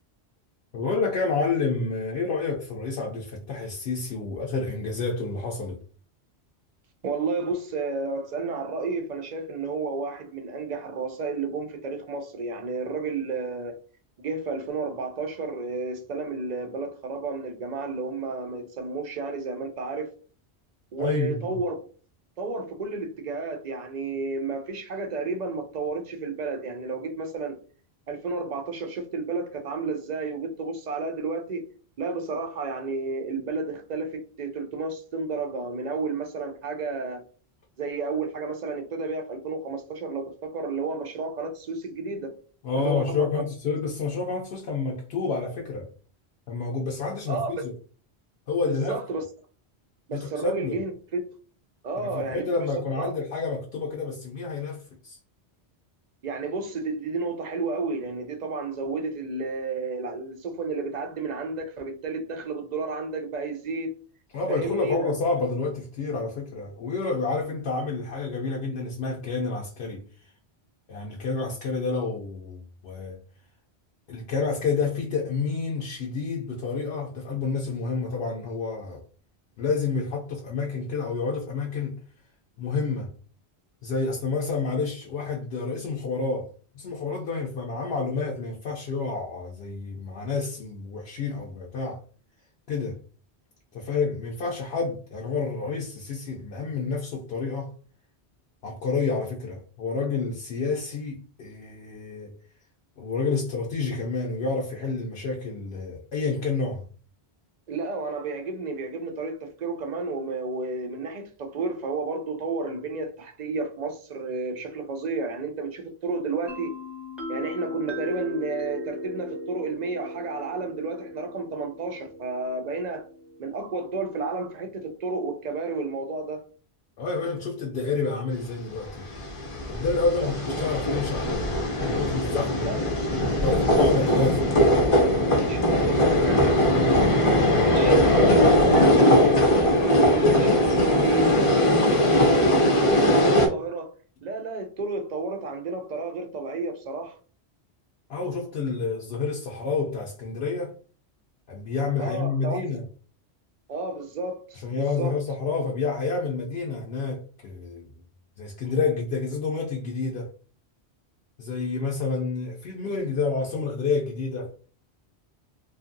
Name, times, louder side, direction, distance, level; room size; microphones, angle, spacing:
voice 1, 0.7-5.8 21.0-21.5 42.6-45.9 46.5-47.7 48.5-49.0 50.1-50.8 52.0-54.8 55.0-55.2 64.3-70.1 70.9-73.2 74.1-79.0 79.6-82.0 82.6-83.1 83.8-86.5 86.7-92.0 92.7-93.0 93.7-97.7 98.6-102.3 103.0-106.9 127.0-129.1 129.7-131.6 131.8-132.8 133.1-134.5 148.1-150.7 151.5-152.9 154.6-157.9 158.4-160.3 161.4-164.5, left 4 dB, 70° left, 0.8 m, -29 dB
voice 2, 7.0-13.8 14.2-20.1 20.9-21.8 22.4-27.6 28.1-31.6 32.0-37.2 37.8-42.3 42.7-43.3 47.3-47.5 48.7-49.2 50.1-51.2 51.8-52.5 53.0-53.1 56.2-63.9 64.5-65.1 107.7-116.7 117.3-123.1 123.4-126.4 130.2-130.3 132.7-132.8 135.4-138.6 139.0-143.9 144.2-147.2 152.0-152.6 153.7-155.2, right 3 dB, 55° right, 0.5 m, -31 dB
Vibraphone Transition Music Cue, 116.5-124.1, left 2 dB, ahead, 0.7 m, -38 dB
sound 1, 129.1-143.5, left 1 dB, 40° left, 0.5 m, -20 dB
2.7 x 2.5 x 2.5 m
omnidirectional pair, 1.1 m